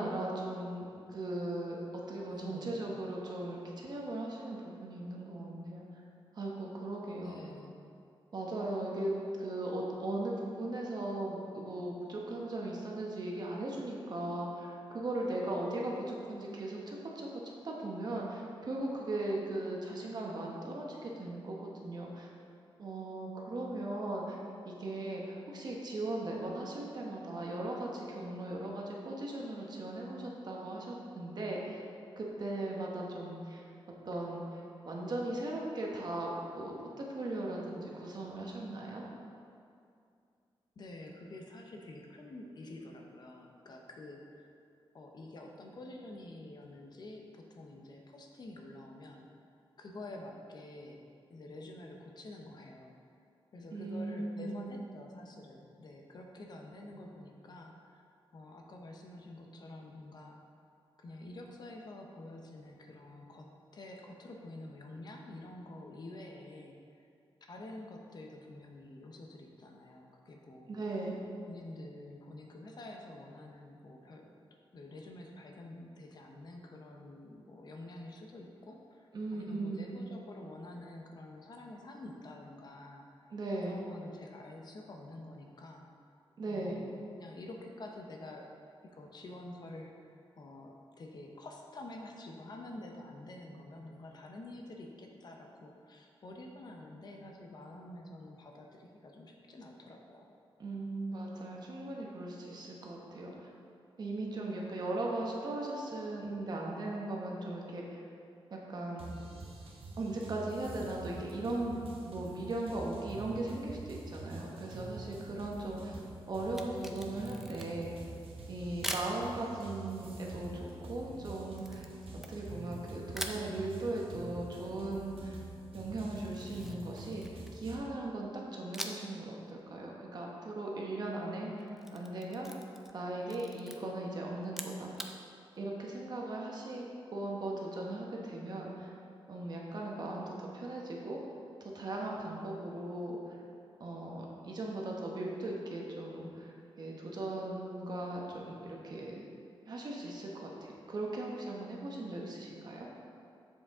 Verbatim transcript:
나라 좀 그 어떻게 보면 전체적으로 좀 이렇게 체념을 하시는 부분이 있는 것 같네요. 아이고 그러게요. 네네. 맞아요. 이게 그 어 어느 부분에서 뭐 부족한 점이 있었는지 얘기 안 해 주니까 그거를 내가 어디가 부족한지 계속 차곡차곡 찾다 보면 결국 그게 그 자신감이 많이 떨어지게 되는 거거든요. 어 그러면 이게 혹시 지원 매번 하실 때마다 여러 가지 경로 여러 가지 포지션으로 지원해 보셨다고 하셨는데 그때마다 좀 어떤 완전히 새롭게 다 뭐 포트폴리오라든지 구성을 하셨나요? 네. 그게 사실 되게 큰 일이더라고요. 그러니까 그 어 이게 어떤 포지션이었는지 보통 인제 포스팅이 올라오면 그거에 맞게 이제 레주메를 고치는 거예요. 그래서 그거를 매번 음. 했죠 사실은. 네. 그렇게도 안 되는 걸 보니까 어 아까 말씀하신 것처럼 뭔가 그냥 이력서에서 보여지는 그런 겉에 겉으로 보이는 뭐 역량 이런 거 이외에 다른 것들도 분명히 요소들이 있잖아요. 그게 뭐 네. 본인들 본인 그 회사에서 원하는 뭐 별 그 레주메에서 발견되지 않는 그런 뭐 역량일 수도 있고 아니면 뭐 음음. 내부적으로 원하는 그런 사람의 상이 있다든가 그런 네. 거는 제가 알 수가 없는 거니까 네. 어 그냥 이렇게까지 내가 이거 지원서를 어 되게 커스텀해 가지고 하는데도 안 되는 거면 '뭔가 다른 이유들이 있겠다.'라고 머리로는 아는데 사실 마음에서는 받아들이기가 좀 쉽진 않더라고요. 음 맞아요. 충분히 그럴 수 있을 것 같아요. 이미 좀 약간 여러 번 시도하셨는데 안 되는 거면 좀 이렇게 약간 '언제까지 해야 되나?' 또 이게 이런 뭐 미련과 오기 이런 게 생길 수도 있잖아요. 그래서 사실 그런 좀 어려운 결정을 할 때 이 마음가짐에도 좋고 좀 어떻게 보면 그 도전의 밀도에도 좋은 영향을 줄 수 있는 것이 기한을 한번 딱 정해 보시는 건 어떨까요? 그러니까 '앞으로 일 년 안에 안 되면 나에게 이거는 이제 없는 거다.' 이렇게 생각을 하시고 한번 도전을 하게 되면 음 약간은 마음도 더 편해지고 더 다양한 방법으로 어 이전보다 더 밀도 있게 좀 예 도전과 좀 이렇게 하실 수 있을 것 같아요. 그렇게 혹시 한번 해 보신 적 있으신가요?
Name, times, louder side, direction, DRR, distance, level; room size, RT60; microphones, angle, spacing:
voice 1, 0.0-5.9 6.3-7.4 8.3-9.1 9.4-22.3 22.8-24.4 24.6-31.8 32.2-33.6 34.0-34.6 34.9-39.0 53.7-54.7 70.7-71.2 79.1-80.0 83.3-83.8 86.4-86.8 100.6-103.5 104.0-108.0 108.5-109.2 110.0-111.8 112.0-116.0 116.3-117.9 118.5-121.9 122.3-125.4 125.7-131.5 131.9-132.5 132.9-134.9 135.6-136.8 137.1-138.9 139.3-141.2 141.6-143.4 143.8-149.3 149.7-152.9, right 2 dB, 50° right, -2 dB, 1.1 m, -38 dB
voice 2, 2.3-2.9 7.2-7.8 40.8-44.6 44.9-49.3 49.8-51.0 51.3-52.9 53.5-58.0 58.3-60.4 61.0-67.1 67.4-70.7 71.4-74.3 74.7-83.3 83.6-85.9 86.5-88.5 88.9-100.3 131.4-132.0, left 1 dB, 50° left, 2 dB, 0.8 m, -48 dB
sound 1, 109.0-127.7, right 2 dB, 80° right, 1.0 m, -47 dB
Camera, 116.4-117.9 118.8-119.1 121.6-122.7 123.1-123.5 126.1-127.6 128.7-129.2 129.5-129.6 131.6-133.0 133.3-133.8 134.4-135.1, right 1 dB, 5° right, 0.4 m, -42 dB
7.4 x 6.9 x 3.7 m, 2.4 s
wide cardioid pair, 170°, 9 cm